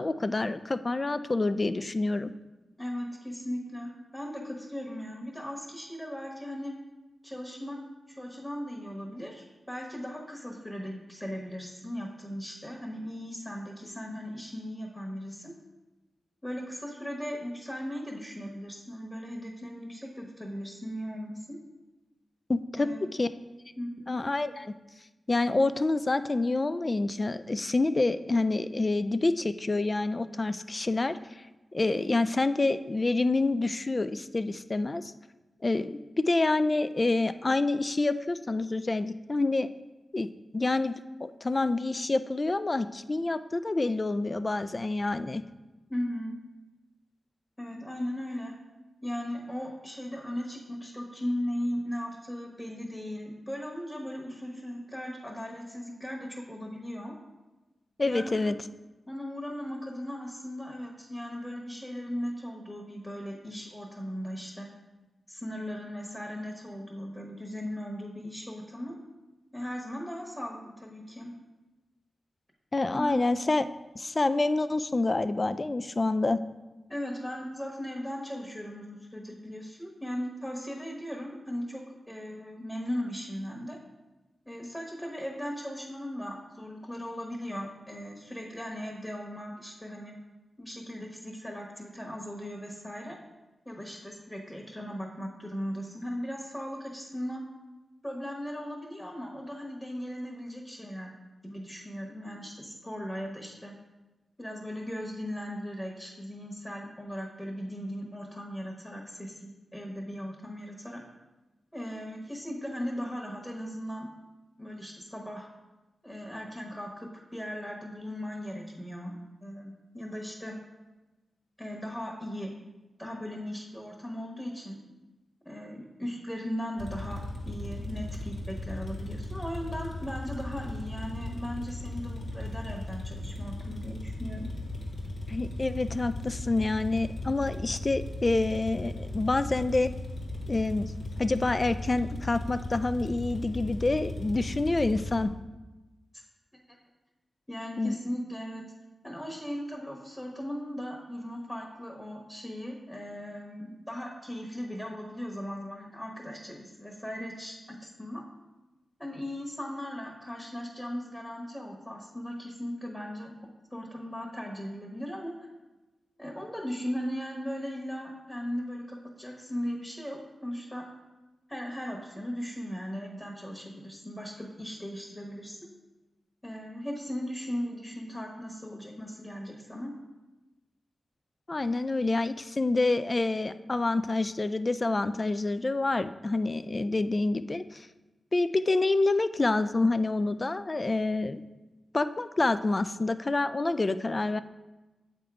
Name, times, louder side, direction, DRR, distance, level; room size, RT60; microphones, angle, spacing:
voice 1, 0.0-2.3 22.5-23.3 24.1-24.7 25.3-31.4 31.7-35.1 35.6-36.0 36.3-39.7 40.1-40.3 40.5-40.9 41.2-45.4 58.0-58.6 72.7-73.7 74.0-76.4 135.3-139.9 140.5-140.9 141.2-145.3 147.8-148.0 181.5-187.9 188.3-191.4 191.9-194.4, left 2 dB, 35° left, 12 dB, 0.3 m, -27 dB
voice 2, 2.8-6.7 7.2-7.8 8.1-15.5 16.4-21.6 22.7-23.1 23.8-24.2 45.9-46.4 47.6-48.5 49.0-57.1 58.0-58.5 59.1-64.7 65.3-68.9 69.5-71.3 72.9-73.2 76.9-83.8 84.4-90.2 90.6-93.2 93.6-97.4 98.0-101.1 101.4-103.7 104.4-111.0 111.7-114.1 114.6-115.5 116.0-120.6 121.6-122.5 123.0-124.8 125.4-134.5 146.1-146.2 146.5-146.8 147.5-148.6 149.0-158.2 159.0-163.3 163.7-165.3 166.2-170.9 171.5-175.7 176.4-179.9, equal, 10° left, -1 dB, 1.1 m, -38 dB
sound 1, 126.8-145.3, left 1 dB, 75° left, 1.3 m, -37 dB
7.7 x 3.6 x 4.8 m, 1.1 s
cardioid pair, 65°, 0 cm